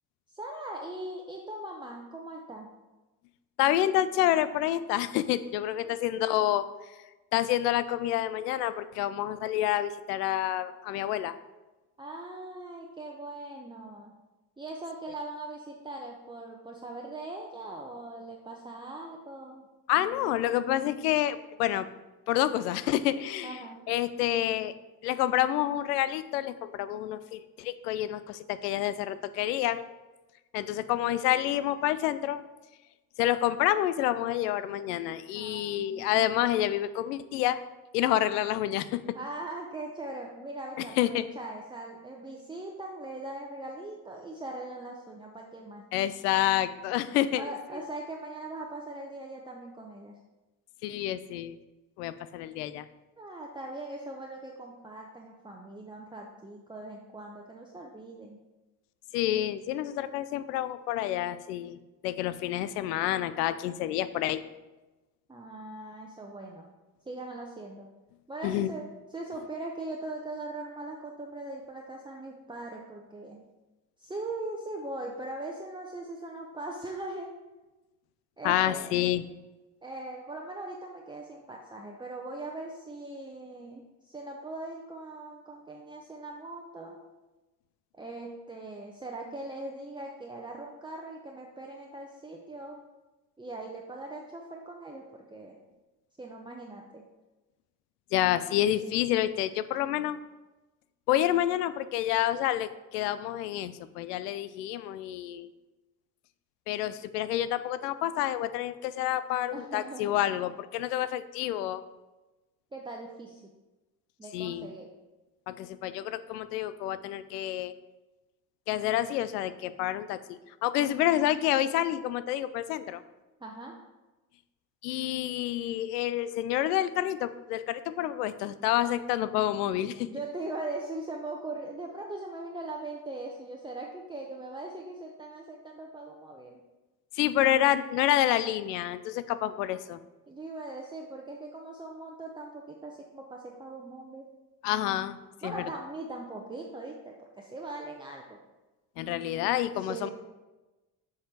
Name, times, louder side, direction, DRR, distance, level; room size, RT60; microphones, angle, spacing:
voice 1, 0.3-2.7 5.8-6.0 12.0-14.1 14.6-19.7 23.4-23.8 35.3-36.2 39.1-45.8 47.4-50.1 53.2-58.4 65.3-66.7 67.0-67.9 68.3-68.8 69.1-73.4 74.0-77.3 78.4-79.1 79.8-87.0 87.9-92.8 93.4-95.6 96.2-97.0 98.8-99.0 109.5-110.1 112.7-113.4 114.2-114.9 123.4-123.7 130.0-136.6 137.4-137.5 140.3-144.3 145.4-148.4 149.7-150.1, right 2 dB, 10° right, 0 dB, 0.8 m, -40 dB
voice 2, 3.6-6.6 7.3-11.4 19.9-21.9 22.3-23.6 23.9-24.7 25.0-29.8 30.5-32.4 33.2-37.6 37.9-39.0 40.8-41.3 45.9-47.8 50.8-51.6 52.0-52.8 59.1-64.4 68.4-68.7 78.4-79.2 98.1-100.2 101.1-105.5 106.7-111.8 114.3-114.7 115.5-117.7 118.7-123.0 124.8-130.1 137.1-140.0 144.6-145.2 145.4-145.6 149.0-150.1, left 13 dB, 70° left, 14 dB, 0.6 m, -28 dB
7.2 x 4.7 x 4.6 m, 1.1 s
figure-of-eight pair, 50°, 48 cm